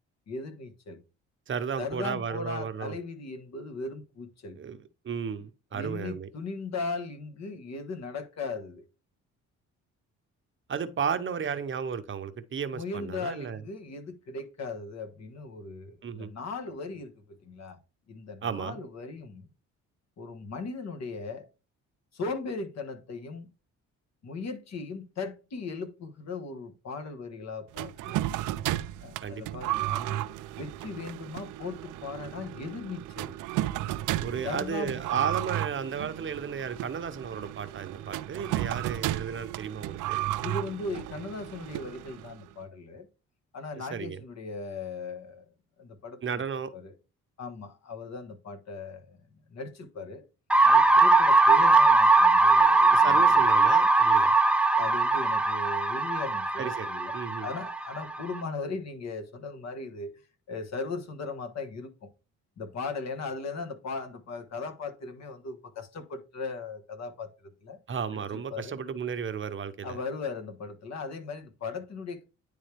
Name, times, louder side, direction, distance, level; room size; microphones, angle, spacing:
voice 1, 0.3-1.0 1.8-4.6 5.7-8.9 12.7-17.8 18.1-19.5 20.2-21.5 22.1-23.5 24.2-28.2 29.0-30.2 30.6-33.3 34.4-34.9 40.4-43.1 43.5-45.5 45.8-46.2 46.7-46.9 47.4-49.2 49.5-50.2 50.6-53.4 54.3-54.4 54.7-57.1 57.4-60.1 60.5-62.1 62.6-67.8 68.3-68.8 69.8-72.2, left 4 dB, 60° left, 1.3 m, -38 dB
voice 2, 1.5-2.9 4.6-6.3 10.7-13.6 16.0-16.3 18.4-18.8 29.2-29.4 34.2-40.2 43.7-44.2 46.2-46.7 52.9-54.4 56.6-56.9 57.1-57.5 67.9-70.0, right 7 dB, 40° right, 0.7 m, -34 dB
sound 1, 27.7-42.4, right 15 dB, 85° right, 0.5 m, -34 dB
sound 2, 50.5-58.4, right 3 dB, 5° right, 0.5 m, -21 dB
9.9 x 3.4 x 3.4 m
cardioid pair, 90°, 30 cm